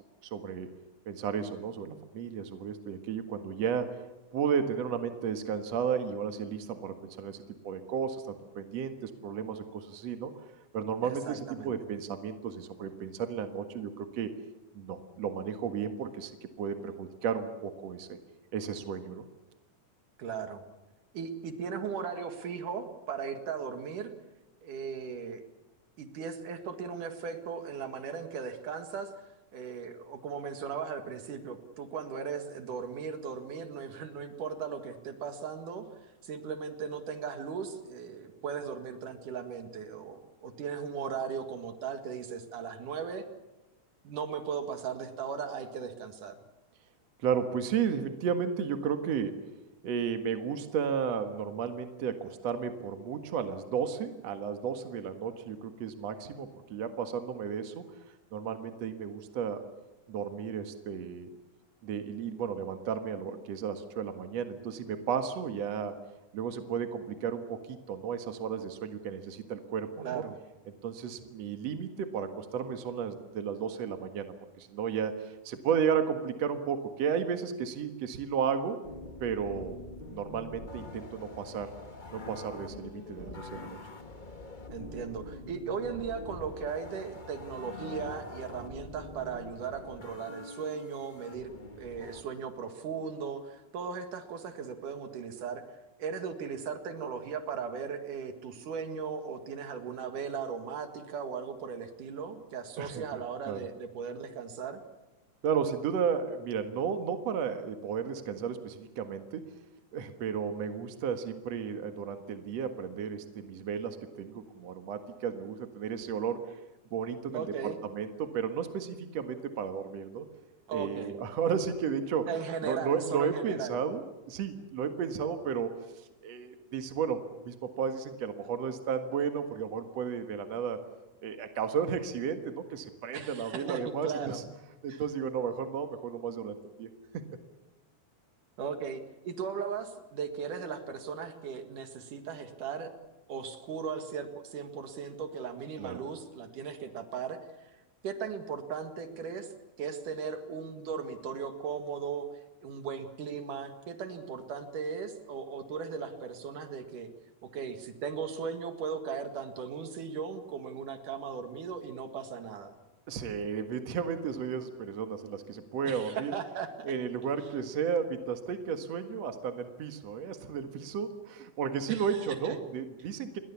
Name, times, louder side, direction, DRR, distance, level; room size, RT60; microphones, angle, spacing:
voice 1, 0.2-0.7 1.1-4.0 4.3-10.3 10.7-11.4 11.6-14.3 14.7-16.3 16.6-18.2 18.5-19.3 47.2-49.4 49.8-57.9 58.3-59.6 60.1-61.3 61.8-65.9 66.3-70.2 70.8-78.8 79.2-79.8 80.1-81.7 82.1-83.8 102.8-103.2 103.5-103.7 105.4-109.4 109.9-116.6 116.9-120.3 120.7-125.7 126.2-130.8 131.2-134.4 134.8-136.9 145.8-146.0 163.1-166.3 166.8-173.4, right 7 dB, 60° right, 7 dB, 2.6 m, -33 dB
voice 2, 11.0-11.7 20.2-20.6 21.1-24.1 24.6-25.4 26.0-29.1 29.5-35.8 36.2-43.2 44.0-46.3 70.0-70.4 84.7-91.5 91.8-95.6 96.0-104.8 117.3-117.8 120.7-121.2 122.3-123.8 133.1-134.4 134.9-135.0 138.6-142.9 143.3-147.4 148.0-152.3 152.6-157.1 157.4-162.7 165.8-166.9 171.9-172.6, right 6 dB, 80° right, 7 dB, 3.4 m, -37 dB
sound 1, 78.8-92.2, left 2 dB, 35° left, 0.7 m, -45 dB
28.5 x 21.5 x 7.2 m, 1.0 s
omnidirectional pair, 3.6 m